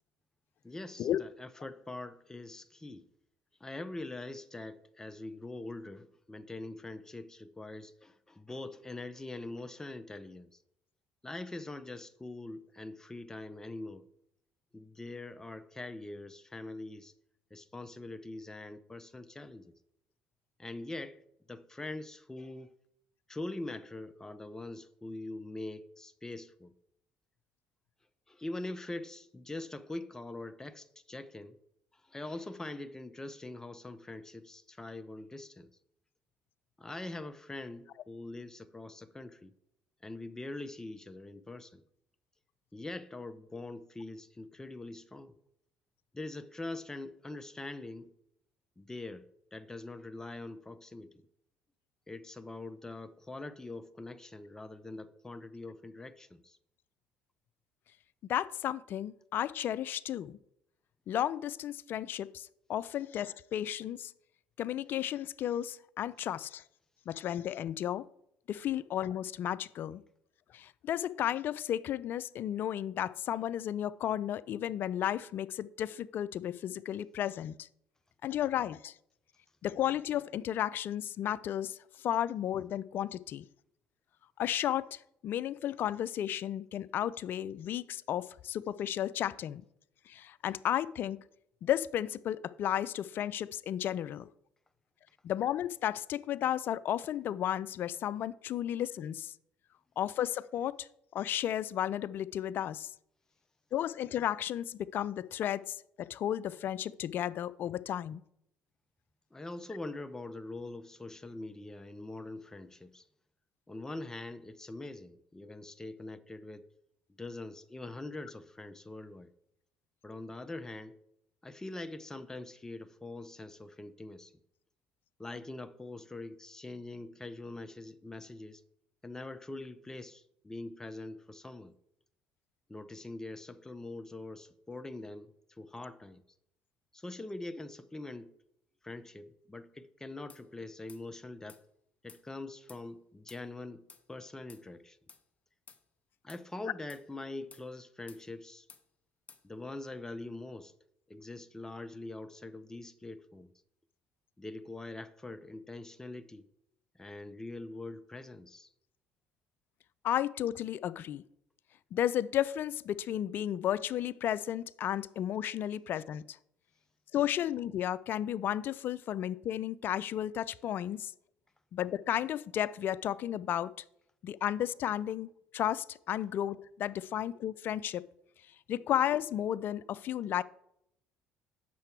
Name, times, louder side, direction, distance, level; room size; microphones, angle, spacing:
voice 1, 0.6-3.1 3.6-10.6 11.2-14.1 14.7-17.1 17.5-19.7 20.6-21.2 21.5-22.7 23.3-26.7 28.3-31.6 31.9-35.7 36.8-39.5 40.0-41.8 42.7-45.3 46.1-48.1 48.8-49.2 49.5-51.3 52.1-56.6 109.3-113.1 113.7-116.7 117.2-119.3 120.0-121.0 121.4-124.3 125.2-128.6 129.0-131.7 132.7-136.2 136.9-138.3 138.8-141.6 142.0-145.0 146.2-148.7 149.4-150.7 151.1-153.5 154.4-156.5 156.9-158.7, left 2 dB, 15° left, 0.6 m, -43 dB
voice 2, 58.3-60.4 61.1-64.1 64.6-66.6 67.1-68.1 68.5-70.0 70.5-77.7 78.2-78.9 79.6-81.8 82.0-83.5 84.4-89.6 90.1-91.2 91.6-94.3 95.2-99.3 100.0-100.9 101.1-102.9 103.7-108.2 160.0-161.2 161.9-166.4 167.1-171.1 171.7-173.7 174.2-178.1 178.7-180.4, left 11 dB, 55° left, 0.4 m, -33 dB
sound 1, 140.3-140.4 140.9-141.0 141.5-141.6 142.1-142.2 142.7-142.8 143.3-143.4 143.9-144.0 144.5-144.6 145.1-145.2 145.7-145.8 146.3-146.5 146.9-147.1 147.5-147.7 148.1-148.2 148.7-148.8 149.3-149.4, left 6 dB, 35° left, 1.0 m, -55 dB
8.3 x 6.7 x 4.5 m
hypercardioid pair, 65°, 4 cm